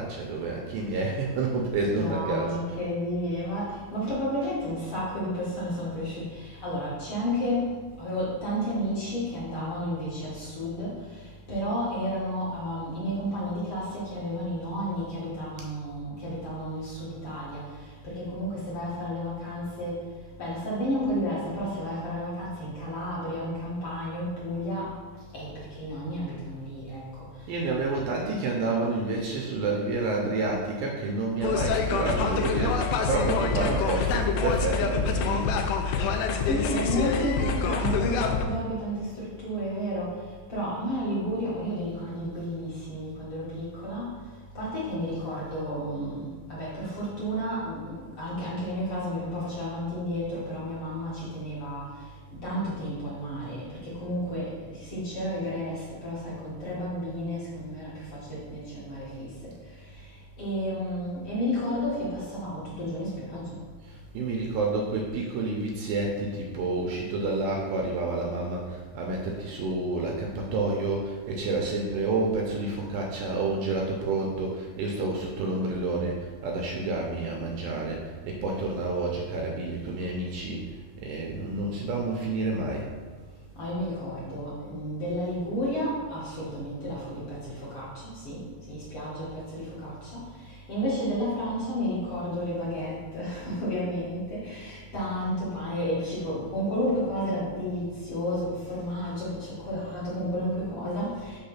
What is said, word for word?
Cioè, dove chi mi è hanno preso una casa. Ah, okay, ma ma probabilmente un sacco di persone sono cresciuti allora c'è anche avevo tanti amici che andavano invece al sud, però erano, uhm, i miei compagni di classe che avevano i nonni che abitavano che abitavano nel sud Italia, perché comunque se vai a fare le vacanze beh, la Sardegna è un po' diversa, però se vai a fare le vacanze in Calabria o in Campania o in Puglia è perché i nonni abitano lì, ecco. Io ne avevo tanti che andavano invece sulla riviera Adriatica che non mi ha mai tante strutture, è vero, però a me a Liguria io ho dei ricordi bellissimi quando ero piccola, a parte che mi ricordo, mh, vabbè per fortuna mh, anche, anche nel mio caso mio papà faceva avanti e indietro, però mia mamma ci teneva tanto tempo al mare, perché comunque sì c'era il Everest, però sai con tre bambine secondo me era più facile tenerci al mare fisse. E, mh, e mi ricordo che passavamo tutto il giorno in spiaggia. Io mi ricordo quei piccoli vizietti, tipo uscito dall'acqua arrivava la mamma a metterti su l'accappatoio e c'era sempre o un pezzo di focaccia o un gelato pronto e io stavo sotto l'ombrellone ad asciugarmi, a mangiare e poi tornavo a giocare a billi con i miei amici e non si dovevano finire mai. Ah, io mi ricordo mh, della Liguria assolutamente la fo- il pezzo di focaccia, sì, sì, in spiaggia il pezzo di focaccia. Invece della Francia mi ricordo le baguette, ovviamente, tanto pane e cibo, con qualunque cosa era delizioso, formaggio, cioccolato, con qualunque cosa.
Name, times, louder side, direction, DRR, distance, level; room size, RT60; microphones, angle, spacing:
voice 1, 0.0-2.6 27.5-35.6 63.8-82.9, right 3 dB, 80° right, 0 dB, 2.0 m, -29 dB
voice 2, 2.0-20.0 20.4-24.9 25.3-27.5 36.0-36.1 36.4-40.2 40.5-44.2 44.5-51.9 52.4-59.3 59.7-63.6 83.6-101.4, equal, 50° left, -9 dB, 2.1 m, -32 dB
sound 1, 31.4-38.5, left 5 dB, 85° left, 1.8 m, -26 dB
5.5 x 3.5 x 5.7 m, 1.5 s
omnidirectional pair, 4.1 m